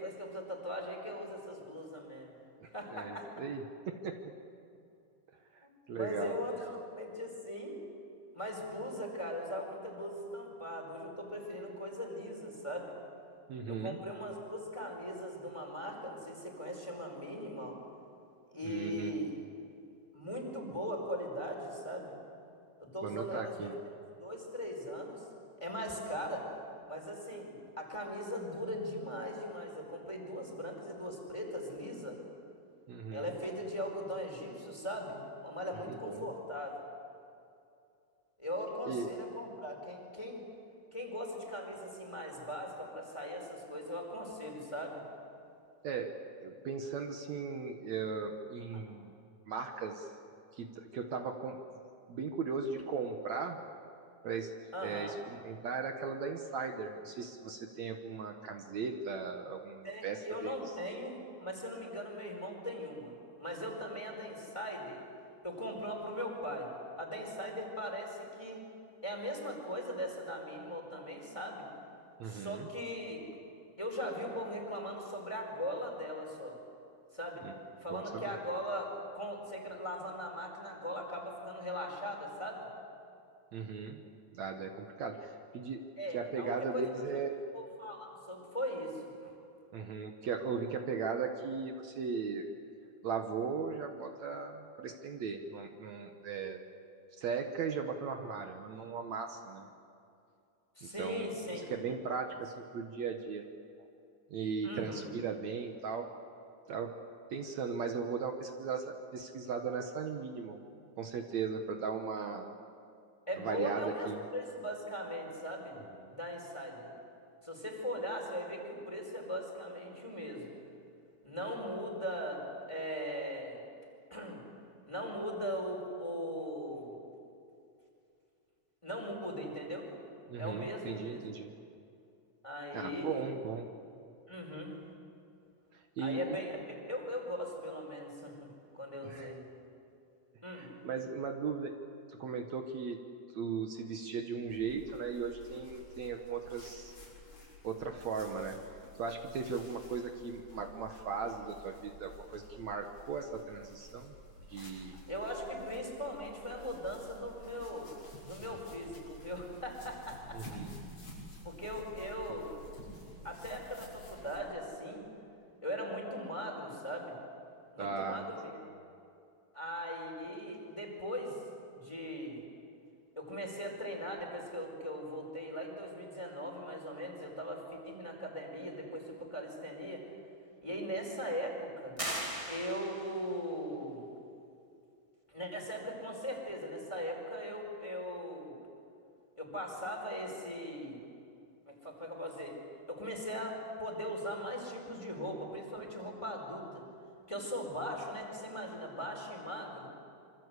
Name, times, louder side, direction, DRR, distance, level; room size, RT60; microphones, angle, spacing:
voice 1, 0.0-2.3 2.7-3.3 5.9-6.6 6.9-7.8 8.3-12.9 13.6-17.8 18.5-19.3 20.1-22.1 22.8-23.7 24.2-25.2 25.6-26.5 26.9-32.2 33.1-36.7 38.4-40.4 40.9-45.0 48.7-48.8 54.7-55.2 59.8-63.1 63.4-65.0 65.4-66.7 67.0-68.6 69.0-71.7 72.2-73.4 73.8-76.6 77.1-77.4 77.8-82.7 85.2-85.3 86.0-87.0 87.5-89.3 100.8-101.6 104.6-105.0 113.3-115.8 116.1-116.9 117.4-120.5 121.2-123.6 124.1-124.4 124.9-127.0 128.8-129.9 130.4-131.2 132.4-133.2 134.3-134.7 136.0-138.5 138.7-139.4 140.4-140.7 155.1-157.9 158.2-160.8 161.4-162.6 163.2-165.0 165.6-167.2 167.7-168.6 169.5-171.4 171.7-172.4 173.1-180.0 180.6-182.0 182.5-184.1 185.3-188.5 189.4-191.0 191.7-192.6 192.9-196.8 197.3-199.9, equal, 10° left, 1 dB, 4.8 m, -39 dB
voice 2, 2.6-4.2 5.5-5.6 5.9-6.4 13.5-14.0 18.6-19.2 23.0-23.8 32.9-33.3 35.9-36.3 38.9-39.1 45.8-46.2 46.4-49.1 49.5-50.1 50.5-51.6 52.1-53.6 54.2-54.5 54.8-60.6 72.2-72.7 77.4-77.5 77.9-78.2 83.5-84.0 84.3-85.9 86.1-87.4 89.7-92.5 93.0-96.6 97.2-99.7 100.8-101.3 101.7-103.5 104.3-106.1 106.7-107.0 107.3-110.6 111.0-112.5 113.4-114.2 116.0-116.1 130.3-131.5 132.7-133.7 135.7-136.4 139.0-139.3 140.5-141.8 142.1-143.0 143.3-146.9 147.6-148.6 149.0-154.2 154.5-155.0 160.3-160.7 167.8-168.3, right 5 dB, 65° right, 4 dB, 2.5 m, -38 dB
sound 1, 144.5-164.4, left 1 dB, 65° left, 8.3 m, -52 dB
sound 2, 182.0-183.4, right 1 dB, 10° right, 2.4 m, -38 dB
27.0 x 26.0 x 8.2 m, 2.5 s
omnidirectional pair, 3.5 m